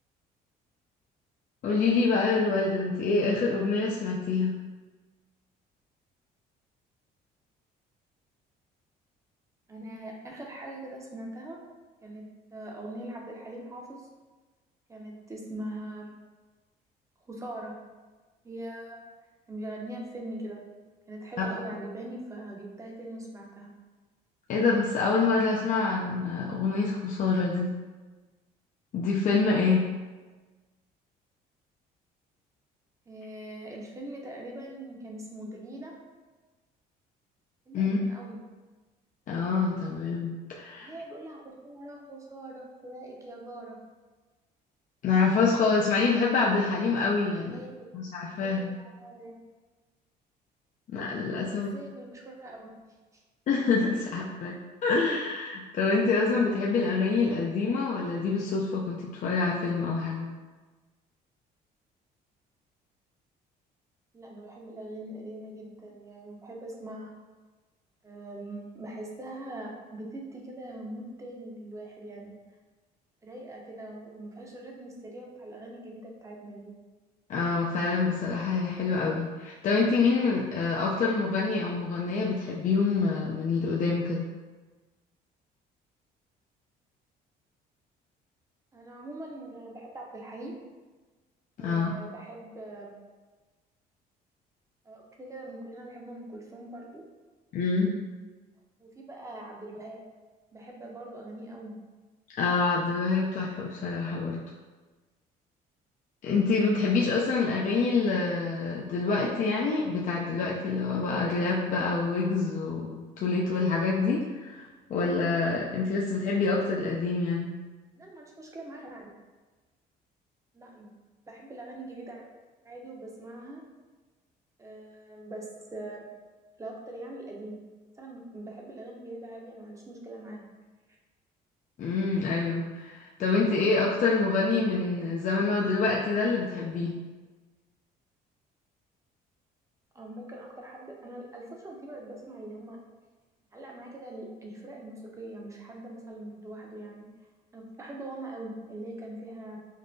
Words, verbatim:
قولي لي بقى يا رواد، انت ايه اخر اغنية سمعتيها؟ انا اخر حاجه كده سمعتها كانت اغنيه لعبد الحليم حافظ. كانت اسمها خساره. هي كان بيغنيها في فيلم كده. كانت حلوه قوي عجباني فجبتها تاني وسمعتها. ايه ده؟ بس اول مرة اسمع عن اغنية خسارة دي. دي فيلم ايه؟ آه، الفيلم تقريبا كان اسمه دليلة. فيلم قديم امم قوي. اه، تمام. هي بيقولها خساره خساره فراقك يا جاره. معرفهاش خالص، مع اني بحب عبد الحليم قوي يعني. هي مش عارفاها. خساره. لا، للاسف. ازاي دي مشهوره قوي؟ مش عارفة. طب انت اصلا بتحبي الاغاني القديمة ولا دي بالصدفة كنت بتتفرجي على فيلم او حاجة؟ لا انا بحب الاغاني القديمه جدا يعني بحب اسمعها. أم، بحسها بتدي كده مود تاني للواحد يعني. رايقة كده ومفيهاش الريتم السريع بتاع الأغاني الجديدة بتاعتنا دي. اه، فعلا بصراحة هي حلوة قوي. طب انت مين آه، اكتر مغني او مغنية بتحبيهم آه، من القدام كده؟ أنا عموما بحب عبد الحليم. اه. أه بحب أه كده كده كلنا بنحب أم كلثوم برضو. امم وفي بقى عبد الوهاب. بحب برضو أغانيه قوي. اه، عبد الوهاب تحفة بصراحة برضه. انتي ما بتحبيش اصلا الاغاني ال- دلوقتي، يعني بتاعت دلوقتي اللي هو بقى الراب بقى ويجز وتوليت والحاجات دي، ولا انتي بس بتحبي اكتر القديم يعني؟ لا ما عنديش مشكلة معاها يعني. لا بحب الأغاني الجديدة عادي وبسمعها. أه بس أه لا أكتر يعني القديم. بس أنا بحب الأغاني الجديدة عادي يعني ما عنديش مشكلة معاها. امم ايوه. طب انتي ايه اكتر مغني من الزمن اللي هو دلوقتي ده اللي بتحبيه؟ أو ممكن أكتر حد أنا الفترة دي بقت بسمع اللي هما علق معايا كده ال- الفرق الموسيقية مش حد مثلا لوحده يعني. أنا كنت بحب غانا قوي اللي هي كان فيها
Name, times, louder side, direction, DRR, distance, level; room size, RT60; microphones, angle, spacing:
voice 1, 1.6-4.5 21.4-21.5 24.5-27.7 28.9-29.9 37.7-38.1 39.3-40.9 45.0-47.6 47.9-48.7 50.9-51.7 53.5-54.6 54.8-60.3 77.3-84.3 91.6-91.9 97.5-97.9 102.4-104.4 106.2-117.6 131.8-137.0, left 4 dB, 50° left, -3 dB, 0.4 m, -26 dB
voice 2, 9.7-11.6 12.0-12.2 12.5-14.1 14.9-16.2 17.2-17.8 18.4-19.0 19.5-20.6 21.1-23.7 33.1-36.0 37.7-38.4 40.8-43.8 47.4-47.8 48.3-49.4 51.5-52.7 53.1-53.2 54.3-54.5 64.1-67.2 68.0-72.4 73.2-76.7 88.7-90.6 91.6-92.9 94.8-97.0 98.8-100.0 100.5-101.7 117.9-119.1 120.5-120.9 121.2-122.2 122.6-123.6 124.6-126.1 126.6-127.6 128.0-130.5 130.9-131.0 139.9-142.8 143.5-147.1 147.5-149.6, right 1 dB, 20° right, -1 dB, 0.7 m, -42 dB
5.3 x 2.1 x 2.6 m, 1.3 s
cardioid pair, 110°, 17 cm